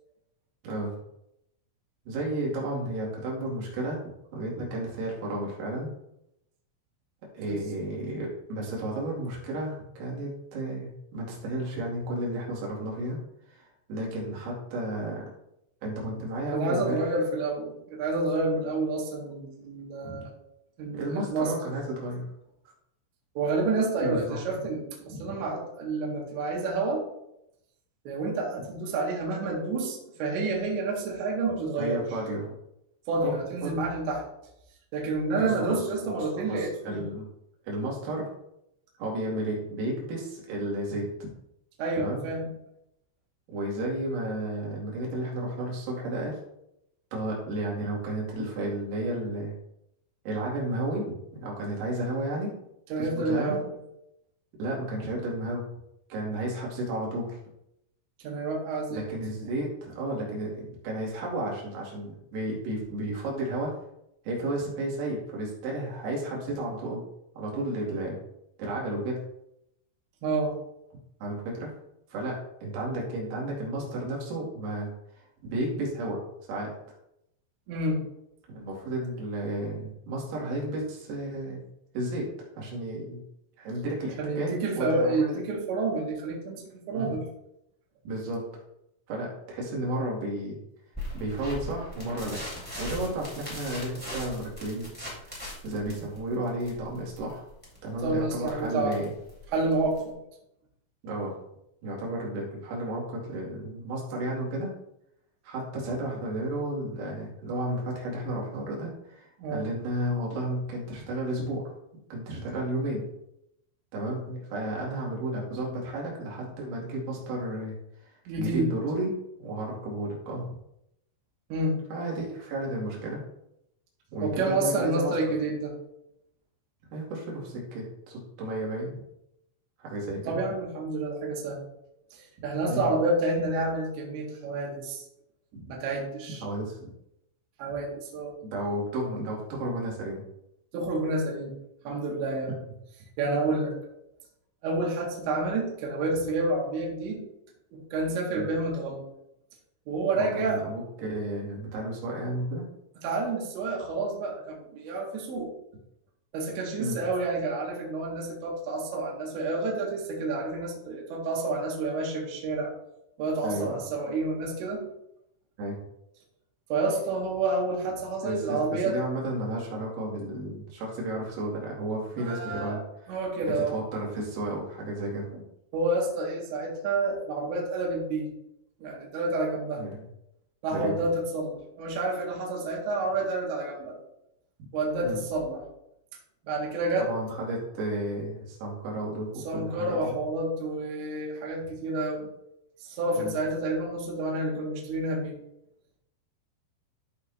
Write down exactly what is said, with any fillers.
آه. زي طبعًا هي كانت أكبر مشكلة واجهتنا كانت هي الفراغ فعلًا. آآ بس تعتبر مشكلة كانت ما تستاهلش يعني كل اللي إحنا صرفناه فيها، لكن حتى أنت كنت معايا كانت أول عايزة تتغير امبارح. في الأول، كانت عايزة تتغير من الأول أصلا في ال- في ال- الماستر آه كان الماستر. عايز يتغيّر. هو غالبا يا اسطى أنا بالضبط. اكتشفت إن أصلا لما قعدت لما بتبقى عايزة هوا وأنت قعدت تدوس عليها مهما تدوس فهي هي نفس الحاجة ما هي بتتغيرش. فاضية. فاضية آه هتنزل فاضية. معاك لتحت. لكن إن أنا لما بُص، دوست يا بُص، اسطى بُص، مرتين بُص، لقيت فيه. ال الماستر هو بيعمل إيه؟ بيكبس الزيت. أيوه تمام؟ فاهم. وزي ما الميكانيك اللي إحنا رُحنا له الصبح ده قال، طب يعني لو كانت الف اللي هي ال العجل مهوي أو كانت عايزة هوا يعني كان هيفضل تضبط الهوا. الهوا. لأ ما كانش هيفضل مهوي، كان هيسحب زيت على طول. كان هيوقع زيت. لكن الزيت اه لكن كان هيسحبه عشان عشان بي بي بيفضي الهواء. هي فهو باقي سايب، فبالتالي هيسحب زيت على طول، على طول لل- للعجل وكده. اه. فاهم الفكرة؟ فلا انت عندك انت عندك الماستر نفسه ما بيكبس هواء ساعات. امم. المفروض ان الماستر هيكبس آه، الزيت عشان ي- هيديلك عشان الاحتكاك يديك الفرا... والحركة. يديك الفرامل اللي يخليك تمسك مم. الفرامل. بالظبط. فلا تحس ان مرة بي بيفوت صح ومرة لا. وده برضه عشان احنا لسه مركبين زي ما بيسموه بيقولوا عليه طقم إصلاح. تمام، ده طب يعتبر الإصلاح بتاعه حل. حل مؤقت. اه يعتبر بالحل مؤقت للماستر يعني وكده. حتى ساعتها واحنا بنعمله ال- اللي هو عم فتحي اللي احنا رحنا له ده قال اه. لنا والله ممكن تشتغل أسبوع، ممكن تشتغل يومين. تمام، فأنا هعمله لك وظبط حالك لحد ما تجيب ماستر جديد جديد. ضروري وهركبه لك اه. امم. فدي فعلا المشكلة. وكام وكمان بقى أصلا عايزة الماستر ماستر. الجديد ده؟ هيخش له في سكة ستمية باين، حاجة زي طب كده. يا عم الحمد لله ده حاجة سهلة. احنا أصلا مم. العربية بتاعتنا دي عملت كمية حوادث ما تعدش. حوادث. حوادث اه. ده بتخرج ده بتخرج منها سليمة. تخرج منها سليم الحمد لله يعني. يعني أقول لك، أول حادثة اتعملت كان أبويا لسه جايب العربية جديد وكان سافر مم. بيها متغمر وهو هو كان راجع. أبوك آه، متعلم سواقة يعني وكده. اتعلم السواقة خلاص بقى كان بيعرف يسوق. بس ما كانش مم. لسه قوي يعني كان عارف ان هو الناس اللي بتقعد تتعصب على الناس وهي لغايه دلوقتي لسه كده عارف الناس اللي بتقعد تتعصب على الناس وهي ماشيه في الشارع وهي تعصب على أيوه. السواقين والناس كده. أيوه. فيا اسطى هو اول حادثه حصلت بس بس دي العربيه. عامة ملهاش علاقة بالشخص اللي بيعرف يسوق ده، لأ هو في ناس بتبقى آه هو كده. بتتوتر في السواقة وحاجة زي كده. هو يا اسطى ايه ساعتها العربيه اتقلبت بيه. يعني اتقلبت على جنبها. مم. راح أيوه. وداها تتصلح مش عارف ايه اللي حصل ساعتها العربيه اتقلبت على جنبها. وداها مم. تتصلح. بعد كده جت طبعا خدت آه، سمكرة ودوك وكل سمكرة الحاجات دي. وحوارات وحاجات كتيرة أوي. صرفت مم. ساعتها تقريبا نص التمن اللي كنا مشترينها بيه.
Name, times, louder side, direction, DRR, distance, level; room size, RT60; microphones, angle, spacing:
voice 1, 2.1-5.9 7.3-13.2 13.5-15.2 15.8-17.1 20.0-20.2 20.9-22.3 24.0-24.4 25.1-25.4 31.8-32.5 33.2-33.8 35.3-35.9 36.1-37.3 37.7-38.3 39.0-41.1 42.0-42.2 43.5-46.4 47.1-49.6 50.3-52.5 53.0-53.6 54.6-55.7 56.1-57.4 58.9-63.7 64.3-67.0 67.4-68.2 68.6-69.2 71.2-71.7 72.1-76.2 76.5-76.7 78.5-81.6 82.0-82.3 82.6-83.2 83.6-85.4 86.9-87.1 88.1-88.4 89.1-90.6 91.1-92.4 92.8-94.9 95.2-97.5 97.8-99.1 101.0-101.4 101.8-104.7 105.4-111.7 112.1-113.0 113.9-117.7 118.0-119.1 119.4-120.5 121.9-123.2 124.1-125.2 126.9-129.0 129.8-130.4 132.7-132.9 135.5-135.7 136.4-136.9 138.5-140.2 148.3-148.5 150.1-152.6 156.8-157.0 163.4-163.8 165.6-165.8 168.2-172.8 173.6-175.4 179.8-180.0 180.7-181.0 185.0-185.2 187.0-190.2 193.2-193.3, right 1 dB, 85° right, -4 dB, 5.1 m, -32 dB
voice 2, 16.5-20.3 20.8-21.5 23.4-27.0 28.1-32.1 33.1-34.2 34.9-37.1 41.8-42.5 52.9-53.7 58.2-59.1 70.2-70.6 77.7-78.0 84.2-86.6 86.9-87.2 98.0-99.0 99.5-100.1 109.4-109.7 118.3-118.7 121.5-121.8 124.2-125.7 130.3-131.6 132.1-135.1 135.7-136.4 137.6-138.3 140.7-141.5 141.9-142.6 143.2-143.7 144.6-147.2 147.7-149.0 149.9-150.6 153.0-155.5 156.3-162.7 163.2-164.8 166.7-169.0 172.2-172.8 173.1-173.8 175.7-178.3 178.8-179.8 180.6-184.0 184.7-185.7 186.5-187.1 189.5-192.2 192.8-195.4, right 2 dB, 65° right, -3 dB, 3.9 m, -29 dB
sound 1, 90.9-100.1, left 1 dB, ahead, 2.6 m, -40 dB
14.0 x 6.6 x 2.8 m, 0.80 s
omnidirectional pair, 5.9 m